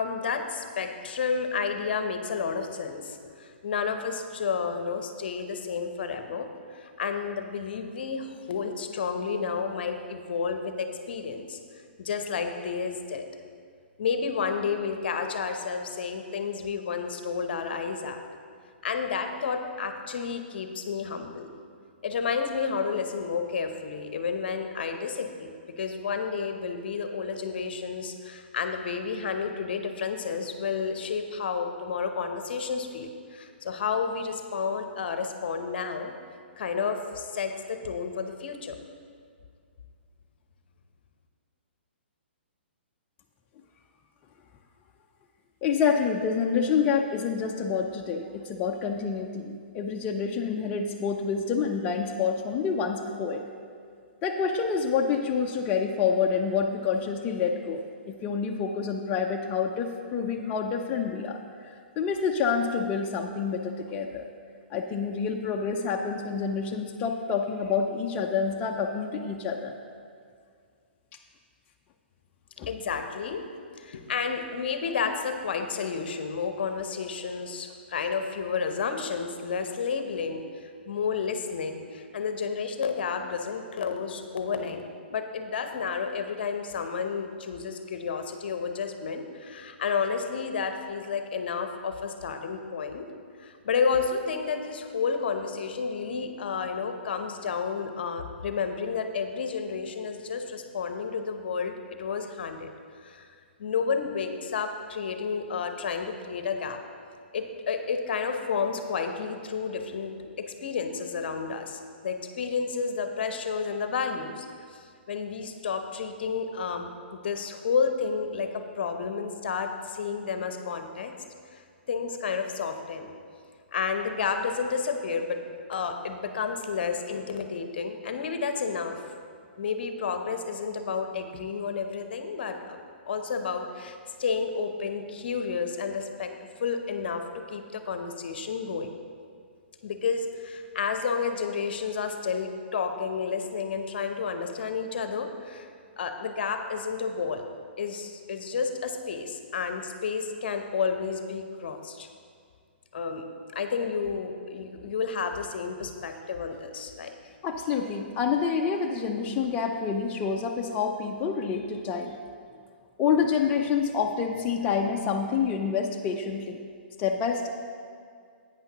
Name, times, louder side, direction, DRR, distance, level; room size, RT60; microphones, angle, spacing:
voice 1, 0.0-11.6 12.0-13.3 14.0-18.2 18.8-21.5 22.0-25.5 25.8-36.1 36.6-38.8 72.7-73.5 73.8-84.8 85.1-93.1 93.4-102.7 103.0-103.3 103.6-106.8 107.3-114.5 114.7-121.1 121.5-121.6 121.9-123.1 123.7-125.4 125.7-129.0 129.6-132.8 133.1-136.3 136.6-138.9 139.8-145.7 146.0-147.4 147.8-152.1 152.9-153.3 153.5-157.1, left 5 dB, 60° left, 7 dB, 0.7 m, -31 dB
voice 2, 45.6-53.4 54.2-64.3 64.7-69.7 72.6-72.7 157.4-162.2 163.0-166.6 167.0-167.5, left 6 dB, 25° left, 2 dB, 0.5 m, -27 dB
11.0 x 8.9 x 2.9 m, 2.2 s
figure-of-eight pair, 125°, 6 cm